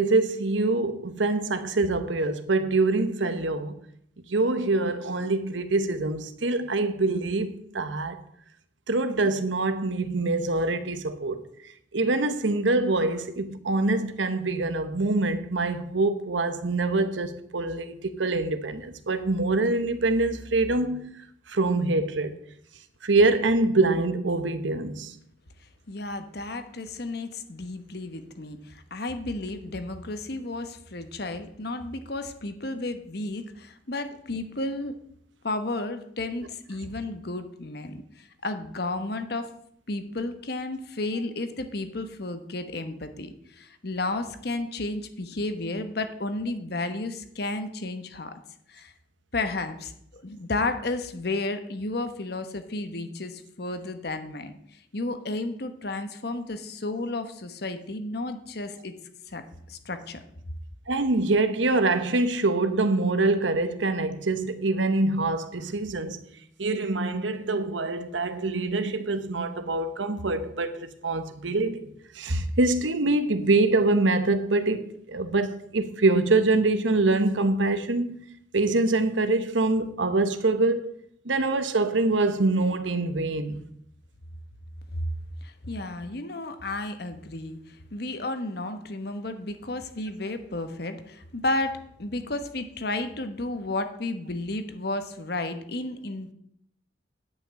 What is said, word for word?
Is you when success appears, but during failure you hear only criticism. Still I believe that truth does not need majority support. Even a single voice, if honest, can begin a movement. My hope was never just political independence but moral independence, freedom from hatred, fear and blind obedience. Yeah, that resonates deeply with me. I believe democracy was fragile not because people were weak, but people power tempts even good men. A government of people can fail if the people forget empathy. Laws can change behavior, but only values can change hearts. Perhaps that is where your philosophy reaches further than mine. You aim to transform the soul of society, not just its sa- structure. And yet, your action showed the moral courage can exist even in harsh decisions. You reminded the world that leadership is not about comfort but responsibility. History may debate our method, but it, but if future generation learn compassion, patience, and courage from our struggle, then our suffering was not in vain. Yeah, you know, I agree. We are not remembered because we were perfect, but because we tried to do what we believed was right in, in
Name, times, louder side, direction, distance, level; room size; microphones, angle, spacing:
voice 1, 0.0-3.7 4.3-8.2 8.9-21.2 21.5-22.4 23.0-25.1 60.9-66.2 66.6-71.9 72.1-78.3 78.5-80.9 81.2-83.6, right 2 dB, 85° right, 1.0 m, -25 dB
voice 2, 25.9-35.0 35.4-39.5 39.9-48.3 48.7-48.9 49.3-58.9 59.3-60.2 84.9-85.1 85.4-96.3, left 2 dB, 55° left, 1.1 m, -32 dB
9.9 x 5.9 x 8.7 m
head